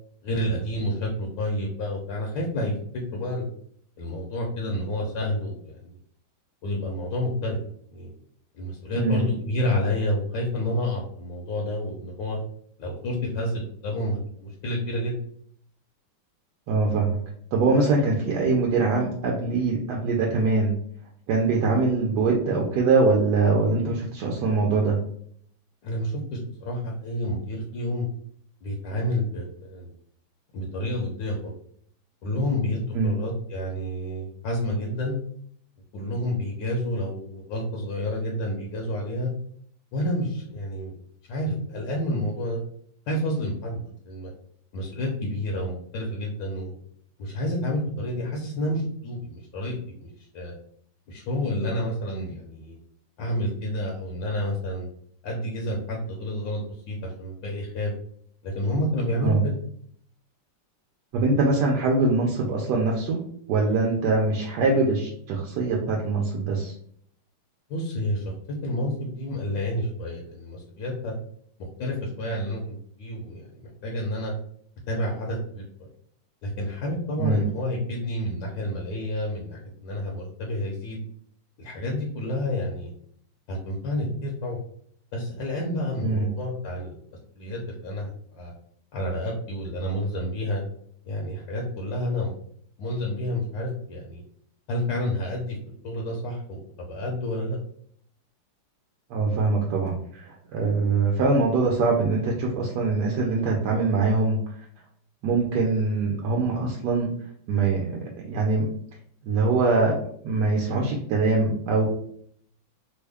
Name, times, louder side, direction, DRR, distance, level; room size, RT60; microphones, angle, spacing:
voice 1, 0.2-3.4 4.0-5.9 6.6-7.6 7.9-8.1 8.5-12.4 12.8-15.2 25.8-28.1 28.6-29.9 30.5-31.6 32.2-35.2 35.9-39.3 39.9-41.0 41.3-42.6 43.1-44.3 44.7-46.7 47.2-50.5 51.1-52.8 53.2-54.9 55.2-57.9 58.4-59.5 67.7-71.1 71.8-74.3 74.9-75.9 76.4-81.0 81.6-82.9 83.5-84.6 85.1-87.0 87.4-88.5 88.9-90.6 91.0-92.3 92.8-94.2 94.7-97.6, left 1 dB, 75° left, -1 dB, 1.4 m, -29 dB
voice 2, 16.7-17.2 17.5-20.7 21.3-25.0 32.9-33.1 59.2-59.4 61.1-63.2 63.5-66.7 77.2-77.4 86.0-86.3 99.1-104.4 105.2-107.1 107.5-108.0 108.3-108.6 109.2-109.9 110.2-111.9, right 3 dB, 70° right, -1 dB, 1.1 m, -23 dB
3.5 x 2.2 x 3.4 m, 0.63 s
omnidirectional pair, 2.1 m